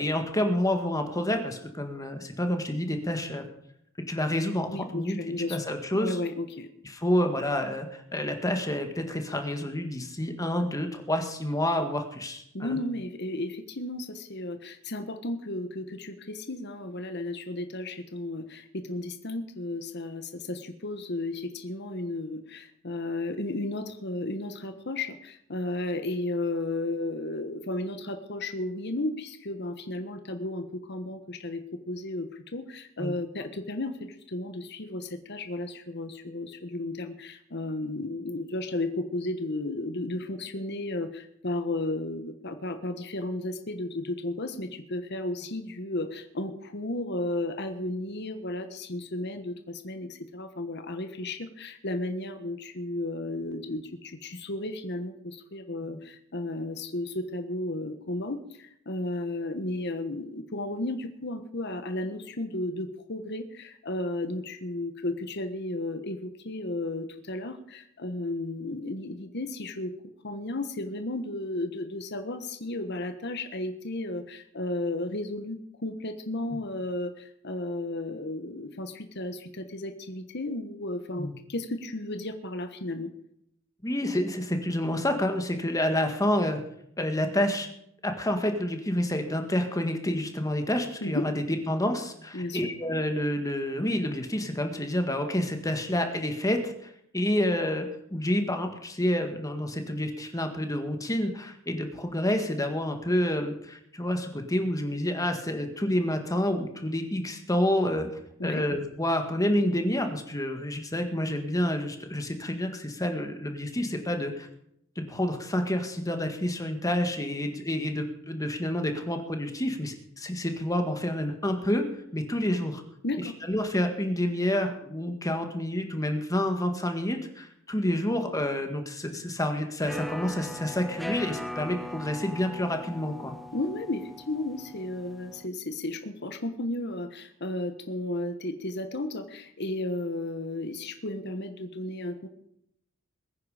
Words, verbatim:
Et en tout cas, moi, voir un progrès parce que comme, heu, c'est pas comme je t'ai dit des tâches, heu, que tu la résous dans Oui, trente minutes et tu passes à autre ponctualisation. Ouais, chose. ouais, OK. Il faut, heu, voilà, heu heu, la tâche, elle peut-être elle sera résolue d'ici un, deux, trois, six mois, voire plus. Non, Voilà. non, mais e effectivement, ça c'est, heu, c'est important que que que tu le précises, hein. Voilà, la nature des tâches étant, heu, étant distincte, heu, ça ça ça suppose, heu, effectivement une, heu une une autre, heu, une autre approche, heu et heu, enfin une autre approche, heu, oui et non puisque, ben, finalement le tableau un peu Kanban que je t'avais proposé, heu, plus tôt, Mmh. heu, per te permet en fait justement de suivre cette tâche, voilà, sur, heu, sur, heu, sur du long terme. Hem, tu vois, je t'avais proposé de de de fonctionner, heu, par, heu, par par par différents aspects de de de ton poste, mais tu peux faire aussi du, heu, en cours, heu, à venir, voilà, d'ici une semaine, deux-trois semaines et cetera. Enfin voilà, à réfléchir la manière dont tu, heu, tu tu tu tu saurais finalement construire, heu heu, ce ce tableau, heu, Kanban. Heu, mais, hem, pour en revenir du coup un peu à à la notion de de progrès, heu, dont tu que que tu avais, heu, évoqué, heu, tout à l'heure, hem, l'i l'idée si je comprends bien, c'est vraiment de de de savoir si, heu, bah, la tâche a été, heu heu, résolue complètement, heu heu, enfin suite à suite à tes activités ou, heu, enfin Mmh. qu'est-ce que tu veux dire par là finalement? Oui, c'est c'est c'est plus ou moins ça quand même, c'est que à la fin, heu heu, la tâche après en fait l'objectif oui ça va être d'interconnecter justement les tâches parce qu'il y Mmh. aura des dépendances Bien et sûr. heu, le le oui l'objectif c'est quand même de se dire: «Bah OK cette tâche-là elle est faite» et heu, j'ai par exemple tu sais, heu, dans dans cet objectif-là un peu de routine et de progrès, c'est d'avoir un peu, hem, tu vois ce côté où je me dis: «Ah c'est tous les matins ou tous les X temps, heu Ouais. heu, voire peut même une demi heure» parce que je c'est vrai que moi j'aime bien juste je sais très bien que c'est ça le l'objectif, c'est pas de de prendre cinq heures, six heures d'affilée sur une tâche et et et et de de finalement d'être moins productif, mais c'est c'est c'est de pouvoir d'en faire même un peu, mais tous les jours et D'accord. finalement faire une demi heure ou quarante minutes ou même vingt-vingt-cinq minutes tous les jours, heu, donc ce ce ça revient ça ça commence à ça s'accumule et ça te permet de progresser bien plus rapidement, quoi. Ouais, ouais, mais effectivement, oui, c'est, heu, c'est c'est c'est je comprends je comprends mieux, heu heu, ton, heu, tes tes attentes et heu et si je pouvais me permettre de donner un con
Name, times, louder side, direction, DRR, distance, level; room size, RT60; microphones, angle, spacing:
voice 1, 0.0-3.5 4.1-5.2 5.5-6.2 6.8-12.8 33.0-33.1 81.1-81.3 83.8-86.6 87.0-87.7 88.0-108.1 108.4-114.5 115.0-121.9 122.1-122.8 123.5-133.3, left 1 dB, 15° left, 6 dB, 1.8 m, -28 dB
voice 2, 4.7-5.6 5.9-6.7 12.5-69.9 70.2-83.1 91.0-91.3 92.3-92.7 108.4-108.6 123.0-123.3 133.5-142.3, left 2 dB, 55° left, 8 dB, 1.3 m, -34 dB
sound 1, 129.9-135.5, left 1 dB, ahead, 0.5 m, -40 dB
21.5 x 9.5 x 5.0 m, 0.73 s
head